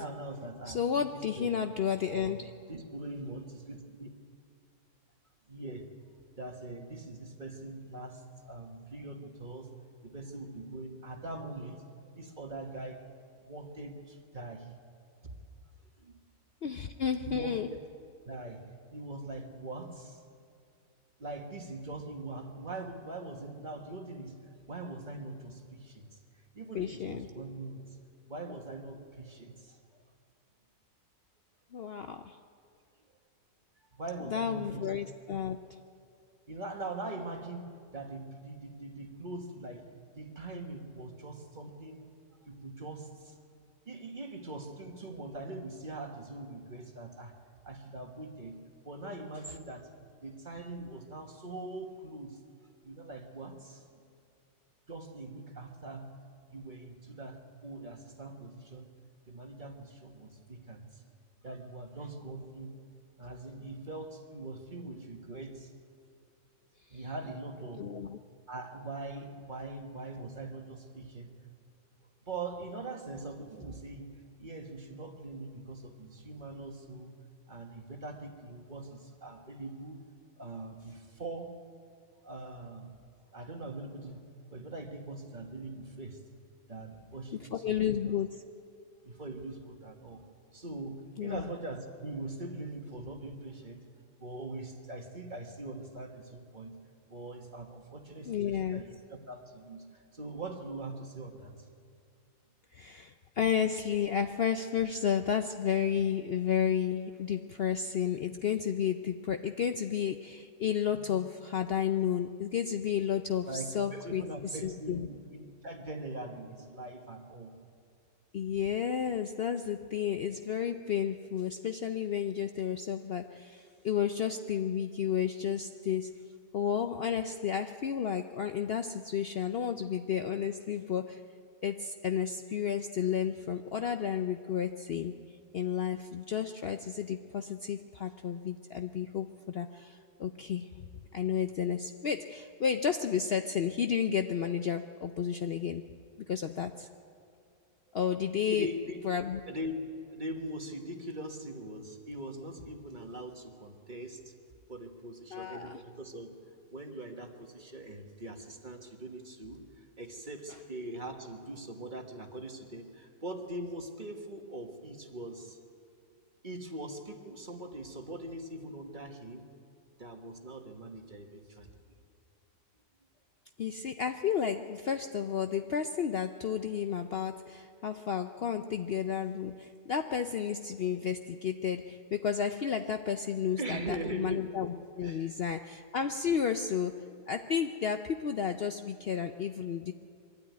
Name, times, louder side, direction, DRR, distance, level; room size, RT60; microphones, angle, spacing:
voice 1, 0.0-1.7 2.1-4.1 5.5-6.0 6.4-9.8 10.0-11.8 12.1-13.1 13.4-14.8 15.2-15.3 16.0-16.2 17.2-17.8 18.2-20.2 21.2-28.0 28.2-29.8 33.8-34.9 35.3-35.4 36.5-43.4 43.8-49.9 50.2-52.5 52.8-53.9 54.9-56.2 56.5-58.9 59.3-61.1 61.4-62.9 63.2-65.7 66.9-67.9 68.5-71.3 72.3-77.2 77.5-80.1 80.4-81.6 82.2-83.0 83.3-84.2 84.5-86.3 86.7-87.8 88.0-88.1 89.0-93.9 94.2-96.8 97.1-101.7 113.5-117.6 148.5-149.0 149.5-154.3 154.7-156.3 156.7-165.6 166.4-169.6 170.0-171.7 183.6-184.5 185.0-185.3, right 2 dB, 35° right, 4 dB, 1.5 m, -42 dB
voice 2, 0.7-2.5 16.6-17.7 26.7-27.3 31.7-32.4 34.3-35.7 66.9-67.0 67.8-68.2 87.5-88.4 91.2-91.4 98.3-98.8 102.7-114.2 114.6-115.1 118.3-126.2 126.5-131.2 131.6-135.2 135.5-140.7 141.1-145.8 146.3-146.9 147.9-148.7 149.0-149.4 155.3-155.8 173.6-189.9, left 8 dB, 60° left, 7 dB, 0.7 m, -32 dB
24.0 x 13.0 x 9.4 m, 2.4 s
omnidirectional pair, 1.5 m